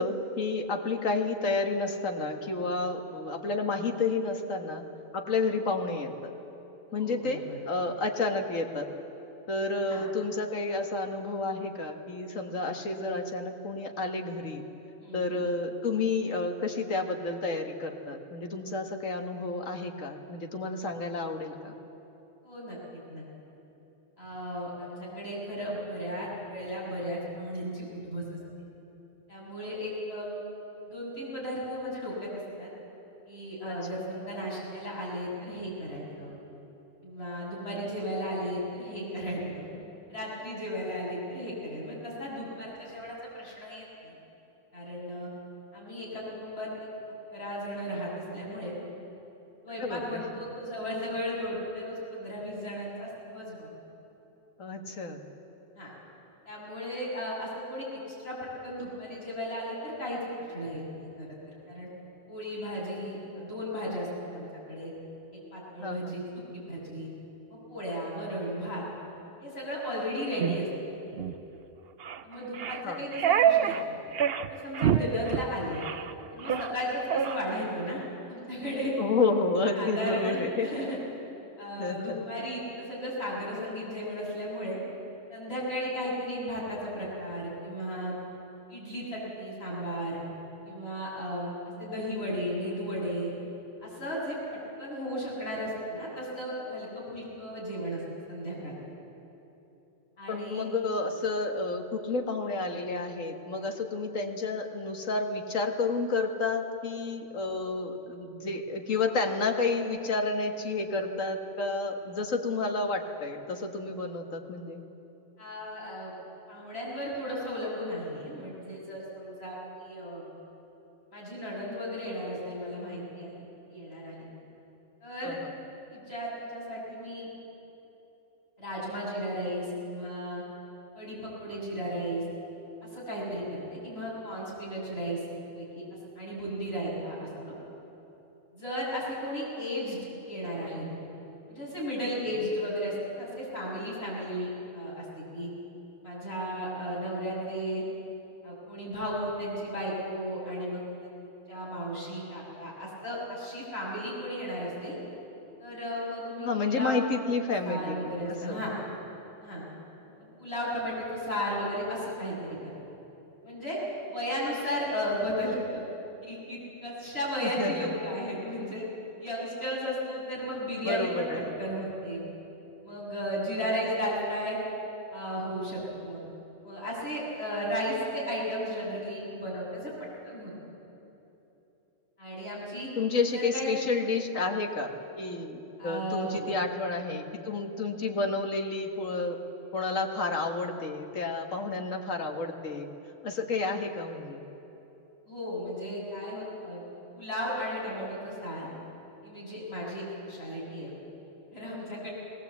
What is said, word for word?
की आपली काहीही तयारी नसताना किंवा अ, आपल्याला माहीतही नसताना आपल्या घरी पाहुणे येतात. म्हणजे हो, ते बरोबर. अ, अचानक येतात. तर अ, हां. तुमचा काही असा अनुभव आहे का, की समजा असे जर अचानक कोणी आले घरी, तर हं. अ, तुम्ही अ, कशी त्याबद्दल तयारी करतात? म्हणजे तुमचा असा काही अनुभव आहे का? म्हणजे तुम्हाला सांगायला आवडेल का? हो, नक्कीच, नक्कीच. अ, आमच्याकडे खरं बऱ्याच वेळेला बऱ्याच पाहुण्यांची उठ-बस असते. त्यामुळे एक अ, दोन तीन पदार्थ माझ्या डोक्यात असतात, की अ, अच्छा. जसं का नाश्त्याला आले तर हे करायचं किंवा दुपारी जेवायला आले तर हे करायचं, रात्री जेवायला आले तर हे करायचं. मग तसा दुपारच्या जेवणाचा प्रश्न येत नाही. कारण अ, आम्ही एका कुटुंबात एक अकरा जण राहत असल्यामुळे अरे स्वयंपाक बापरे! बनतो तो जवळ-जवळ रोजच्या रोज पंधरा वीस जणांचा सहज होतो. अच्छा. हां. त्यामुळे अ, असं कोणी एक्स्ट्रा पटकन दुपारी जेवायला आलं तर काहीच प्रश्न येत नाही खरं तर. कारण पोळी, भाजी, अ, दोन भाज्या असतात आमच्याकडे. एक पातळ हां, भाजी, हां. एक सुकी भाजी, मग पोळ्या, वरण, भात हे सगळं ऑलरेडी रेडी असतं. मग दुपारचा हां. काही तसा प्रश्न येत नाही. पण समजा डिनरला आले, तर मग सकाळचंच कसं वाढायचं ना आमच्याकडे हो, हो. अगदी साधारण बरोबर आहे. अ, दुपारी इतकं सगळं सागर संगीत जेवण असल्यामुळे संध्याकाळी काहीतरी एक भाताचा प्रकार किंवा इडली, चटणी, सांबार किंवा अं, असे दहीवडे, मेदूवडे असं जे पटकन होऊ शकणारं असतं ना, तसं हलकं-फुलकं जेवण असतं संध्याकाळचं. पण आणि मग अ, असं अ, कुठले पाहुणे आलेले आहेत, मग असं तुम्ही त्यांच्यानुसार विचार करून करतात, की अ, जे किंवा त्यांना काही विचारण्याची हे करतात का जसं तुम्हाला वाटतंय तसं तुम्ही बनवतात म्हणजे? अ, अ, पाहुण्यांवर थोडंसं अवलंबून आहे. म्हणजे जर समजा की अ, माझी नणंद वगैरे येणार असेल, मला माहिती आहे की ती येणार आहे. तर हां, हां. तिच्या तिच्यासाठी मी राजमा जीरा राईस किंवा कढी पकोडे जीरा राईस असं काहीतरी करते किंवा कॉर्न स्पिनच राईसपैकी असं आणि बुंदी रायता असं. जर असे कोणी एज्ड येणार आहेत, म्हणजे असे मिडल एज्ड वगैरे असतात ना, असे फॅमिली, फॅमिली अ, असे की माझ्या अ, नवऱ्याचे अ, कोणी भाऊ, त्यांची बायको आणि मग त्यांच्या मावशी, काका असं अशी फॅमिली कोणी येणार असेल, तर अ, मग मी हां, म्हणजे माहितीतली टोमॅटोचं सार फॅमिली वगैरे असं असं. हां, हां. तर पुलाव, टोमॅटोचं सार वगैरे असं काहीतरी करते. म्हणजे वयानुसार अ, बदलतं, की की कशा वयाची लोकं आहेत. म्हणजे यंगस्टर्स असतील तर मग बिर्याणी पण बरोबर आहे. पटकन होते. मग अ, जीरा राईस, दाल फ्राय अ, होऊ शकतं. मग असे अ, राईसचे आयटम्स जनरली बनवते जे पटकन होतात. आणि आमची तुमची अशी जर काही काही स्पेशल डिश आहे का? की अ, अ, तुमची ती हो. आठवण आहे, की तुम तुमची बनवलेली को कोणाला फार आवडते, त्या पाहुण्यांना फार आवडते, असं काही आहे का म्हणजे? हो, म्हणजे काय होतं, पुलाव आणि टोमॅटोचं सार ही मी जी माझी एक स्पेशालिटी आहे. तर आमच्याकडे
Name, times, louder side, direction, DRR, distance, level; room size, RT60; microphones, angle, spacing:
voice 1, 0.0-4.8 5.1-6.3 6.9-8.9 9.5-14.6 15.1-21.8 33.6-34.0 49.8-50.2 54.6-55.2 65.8-66.2 72.8-73.0 79.0-80.7 81.8-82.2 100.3-114.8 125.2-125.5 156.4-158.6 167.4-167.9 170.8-171.5 183.0-189.4 189.7-192.9 193.2-194.4, left 3 dB, 75° left, 4 dB, 1.9 m, -30 dB
voice 2, 6.9-7.6 9.9-10.0 15.0-15.4 22.4-23.2 24.2-28.2 29.3-30.3 30.9-32.3 32.6-32.7 33.3-36.3 37.0-39.7 40.1-44.2 44.7-45.3 45.7-46.9 47.3-48.7 49.6-53.7 55.7-55.9 56.5-58.4 58.6-60.2 60.5-61.3 61.7-61.9 62.3-64.1 64.3-64.9 65.3-66.2 66.5-67.1 67.5-68.8 69.4-70.7 72.2-74.0 74.5-75.8 76.3-78.9 79.7-81.0 81.6-84.8 85.3-88.2 88.7-90.2 90.7-93.3 93.8-98.0 98.3-98.7 100.2-100.7 115.4-116.1 116.5-120.3 121.1-123.4 123.7-124.3 125.0-125.4 125.9-127.3 128.6-130.4 130.9-132.2 132.8-135.2 135.5-135.7 136.2-137.5 138.5-140.0 140.3-140.9 141.5-145.5 146.0-147.8 148.4-154.9 155.6-157.2 157.6-158.7 159.4-159.6 160.2-162.6 163.4-163.8 164.1-165.8 166.2-168.8 169.2-171.3 171.6-172.2 172.8-174.6 175.1-176.2 176.6-179.9 180.2-180.5 182.2-182.9 183.3-183.7 185.8-186.5 195.3-196.8 197.1-198.7 199.2-200.9 201.5-202.1, equal, 50° left, -6 dB, 7.2 m, -35 dB
sound 1, 70.4-70.6 71.1-71.3 72.0-72.2 72.5-73.8 74.1-74.5 74.7-75.0 75.3-75.5 75.8-76.1 76.4-76.7 77.1-77.4, right 9 dB, 55° right, 0.8 m, -26 dB
19.5 x 18.5 x 8.2 m, 3.0 s
omnidirectional pair, 1.4 m